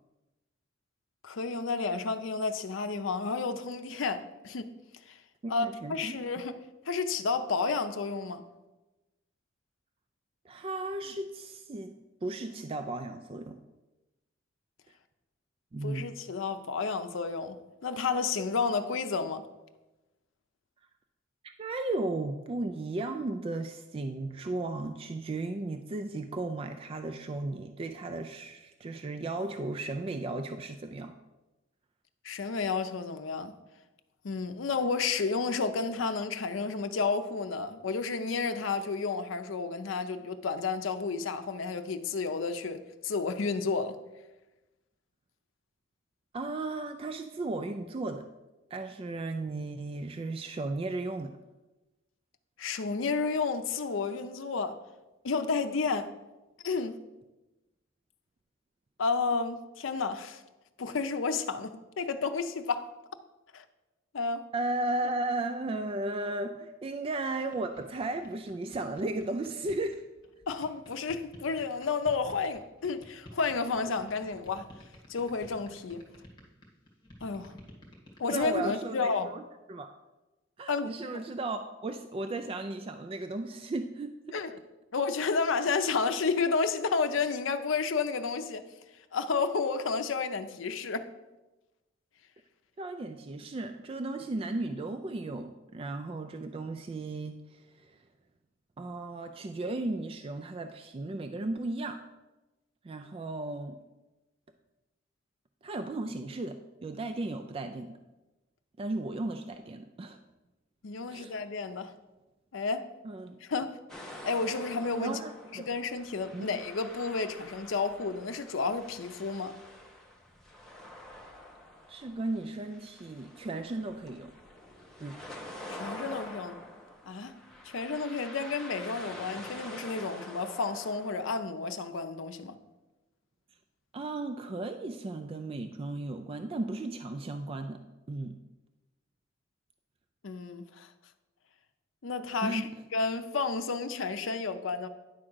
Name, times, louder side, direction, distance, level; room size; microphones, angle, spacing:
voice 1, 1.2-4.7 5.1-5.2 5.5-6.6 6.9-8.4 15.8-19.4 32.2-33.5 34.2-44.0 52.6-54.8 55.2-56.1 56.6-57.0 59.0-60.4 60.8-62.9 63.5-63.6 64.1-64.5 70.5-74.7 75.1-76.0 77.2-77.5 78.2-79.3 80.7-80.9 84.3-84.6 84.9-88.6 89.1-91.0 110.8-111.9 112.5-112.9 113.4-113.8 114.2-115.2 115.5-119.5 125.7-126.6 127.1-127.3 127.6-132.6 140.2-140.9 142.0-144.9, left 4 dB, 75° left, 0.6 m, -31 dB
voice 2, 5.4-6.2 10.5-11.9 12.2-13.6 15.7-16.1 21.4-31.1 46.3-48.3 48.7-51.3 64.5-70.0 78.3-79.4 79.7-79.9 80.6-84.1 92.8-98.0 98.8-102.0 102.8-103.8 105.6-107.9 108.8-110.2 111.1-111.4 113.0-113.4 115.0-115.7 116.3-116.5 121.9-124.3 125.0-125.2 133.9-137.8 138.1-138.4 142.4-142.7, right 2 dB, 30° right, 0.3 m, -35 dB
sound 1, 67.5-78.7, left 2 dB, 25° left, 1.8 m, -52 dB
sound 2, 113.9-131.4, left 1 dB, 5° left, 1.0 m, -47 dB
9.9 x 3.7 x 6.1 m
head